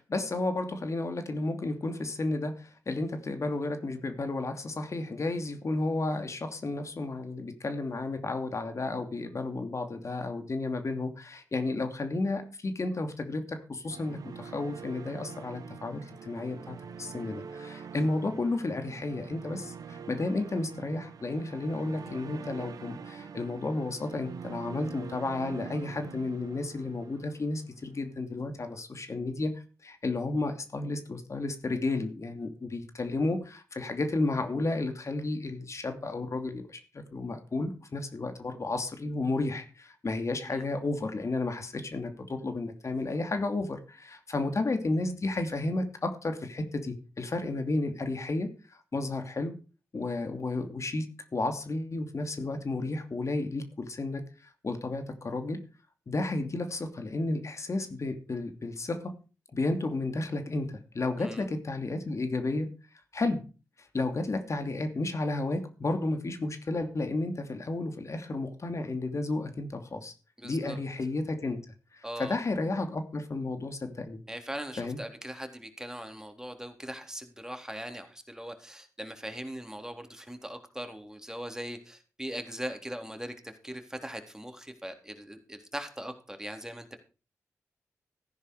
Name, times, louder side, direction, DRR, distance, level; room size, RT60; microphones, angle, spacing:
voice 1, 0.0-49.5 49.9-51.1 51.3-55.6 56.1-59.1 59.5-62.7 63.1-63.5 63.8-70.1 70.4-71.6 71.9-74.2 74.8-75.0, left 2 dB, 55° left, 7 dB, 2.7 m, -32 dB
sound 1, 13.9-28.0, right 6 dB, 80° right, 1.6 m, -45 dB
voice 2, 70.4-70.8 72.0-72.4 74.3-87.0, equal, 10° right, 6 dB, 3.9 m, -40 dB
14.5 x 10.0 x 4.9 m, 0.33 s
supercardioid pair, 40°, 6 cm